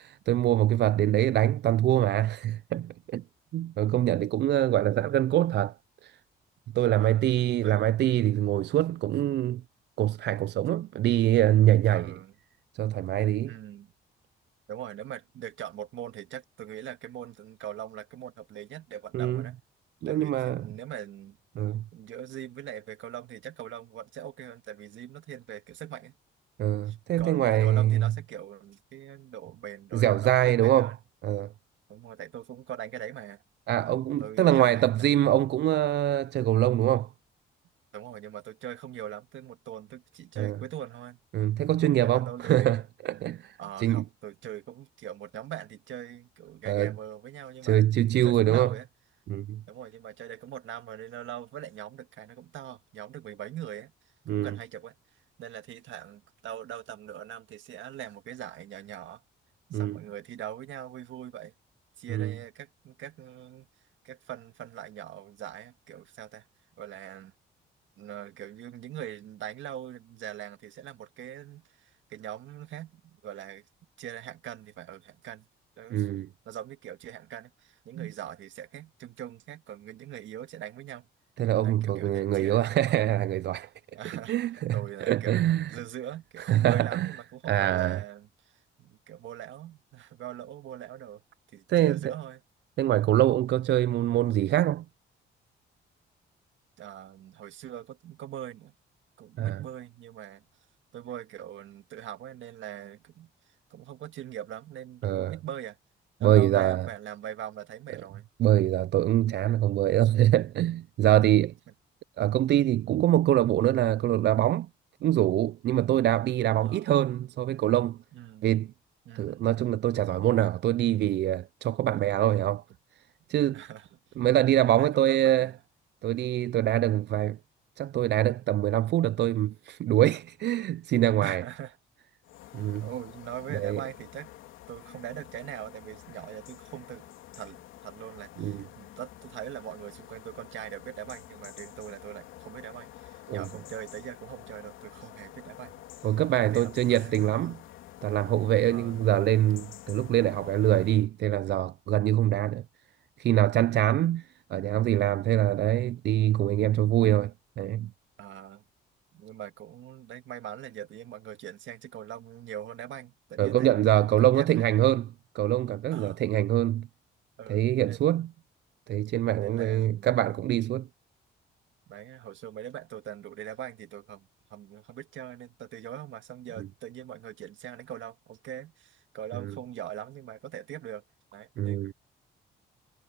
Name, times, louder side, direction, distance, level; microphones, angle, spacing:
voice 1, 0.0-3.2 3.5-5.7 6.0-6.1 6.7-9.6 10.0-12.1 12.8-13.5 19.1-19.4 20.0-20.7 21.6-21.8 26.6-28.1 29.9-30.9 31.2-31.5 33.7-37.1 40.4-40.6 41.3-44.0 46.7-46.9 47.6-48.7 49.3-49.6 54.3-54.5 59.7-60.0 62.1-62.3 75.9-76.3 78.0-78.1 81.4-83.7 84.3-84.8 85.1-85.8 86.5-87.2 87.5-88.0 91.7-92.1 92.8-94.8 99.4-99.6 105.0-105.3 106.2-106.9 108.4-111.5 112.2-114.7 115.0-118.0 118.4-118.7 119.1-122.6 123.3-123.6 124.2-125.5 126.0-127.4 127.8-131.4 132.5-132.9 133.6-133.8 138.4-138.6 143.3-143.4 146.0-147.5 148.0-152.6 153.2-154.2 154.5-157.9 163.4-165.1 165.3-166.9 167.5-168.3 168.9-170.9 176.6-176.7 181.6-181.9, right 13 dB, 60° right, 0.4 m, -24 dB
voice 2, 6.9-7.3 7.6-8.0 11.9-12.3 13.4-13.9 14.7-19.5 20.0-21.4 21.9-26.1 26.9-31.0 31.9-33.4 34.2-35.2 37.9-41.2 41.8-42.8 43.6-47.8 48.1-48.9 49.6-53.9 54.3-54.9 55.4-59.2 59.7-61.5 62.0-63.7 64.0-66.4 66.8-67.3 68.0-73.6 74.0-75.5 75.8-76.1 76.4-81.1 81.6-82.7 83.9-84.3 84.7-88.5 88.8-91.2 91.5-92.4 96.8-98.7 99.2-100.4 100.9-103.3 103.7-105.8 106.2-108.2 116.6-116.9 118.1-118.5 119.0-119.5 123.5-124.0 124.7-125.6 131.2-131.8 132.8-134.3 134.7-137.1 137.4-145.7 146.0-146.2 146.5-147.0 147.3-147.4 148.7-148.9 153.7-154.1 158.2-158.6 159.1-163.8 164.2-164.7 165.9-166.2 167.4-168.3 169.3-170.2 171.9-181.0 181.3-181.9, right 11 dB, 75° right, 1.8 m, -41 dB
sound 1, 132.2-151.1, left 13 dB, 90° left, 3.2 m, -49 dB
cardioid pair, 90°, 20 cm